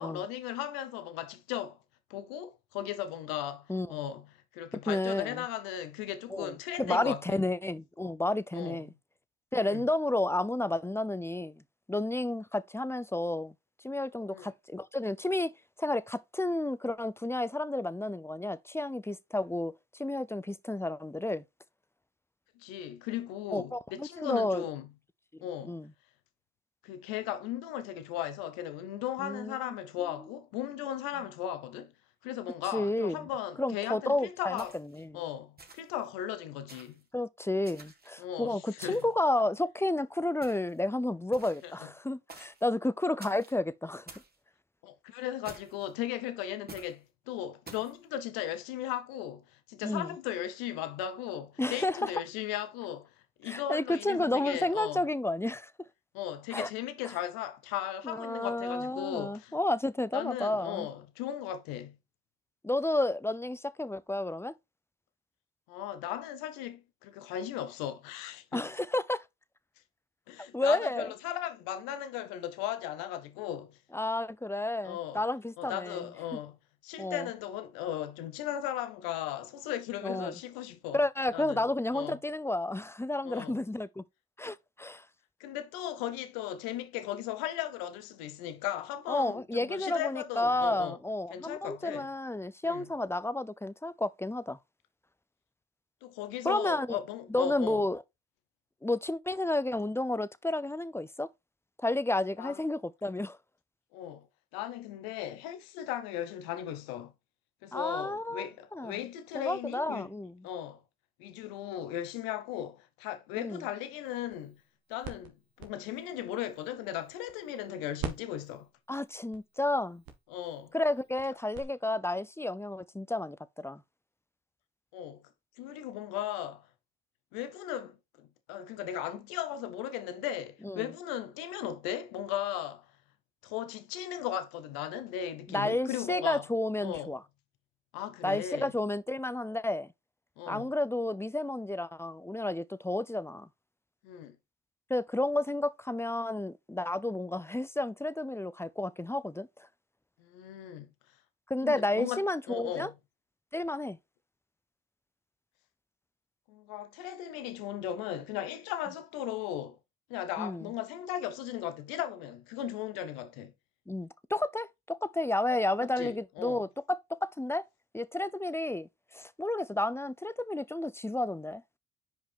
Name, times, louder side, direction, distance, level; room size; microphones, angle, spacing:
voice 1, 0.0-1.8 2.1-4.3 4.5-7.4 8.5-8.8 9.6-9.9 14.3-14.5 22.6-24.9 25.4-25.8 26.8-31.9 32.2-34.7 35.1-37.0 38.2-39.0 41.6-41.7 44.8-53.1 53.4-55.0 56.1-59.6 60.1-62.0 65.7-68.6 70.3-73.8 74.8-75.2 75.6-76.6 76.8-81.0 81.3-81.6 81.9-82.2 83.2-83.6 85.4-91.0 91.3-92.1 92.6-92.8 96.0-97.8 102.4-102.6 103.9-104.3 104.5-107.1 107.6-110.1 110.4-110.8 111.2-114.6 114.9-118.7 120.3-120.7 124.9-125.2 125.6-126.7 127.3-132.9 133.4-136.5 136.8-137.1 137.9-138.7 140.4-140.7 144.0-144.4 150.2-150.9 151.6-152.2 152.5-152.9 156.5-159.8 160.1-163.5 165.5-166.6, left 11 dB, 90° left, 0.8 m, -37 dB
voice 2, 4.9-5.4 6.3-8.9 9.5-11.6 11.9-13.5 13.8-15.5 15.8-21.4 23.5-24.6 25.3-25.9 29.2-29.6 32.7-33.3 33.6-35.2 37.1-44.0 49.8-50.1 51.6-52.1 53.4-55.7 56.5-56.7 57.0-57.1 58.0-60.9 62.6-64.5 68.5-69.2 70.5-71.1 73.9-76.0 76.3-76.4 77.0-77.3 80.0-80.3 80.9-84.0 84.4-85.0 89.1-94.6 96.4-97.0 97.3-98.0 98.8-101.3 101.8-103.4 107.7-109.0 109.3-110.5 113.4-113.6 118.9-120.0 120.7-123.8 130.6-130.9 135.5-137.2 138.2-139.9 140.5-143.5 144.9-149.5 151.5-152.9 153.5-154.0 160.4-160.7 163.9-167.6 167.9-171.6, left 2 dB, 5° left, 0.6 m, -31 dB
sound 1, 34.6-35.0 35.6-36.0 36.7-37.0 37.6-38.2 38.8-39.2 40.4-40.8 41.3-41.8 42.3-42.7 43.2-43.6 44.1-44.4 45.4-45.9 46.7-47.0 47.7-47.9, right 3 dB, 25° right, 2.0 m, -50 dB
sound 2, 114.0-117.7 118.0-121.6, right 7 dB, 80° right, 1.4 m, -45 dB
5.2 x 5.1 x 4.4 m
supercardioid pair, 55°, 34 cm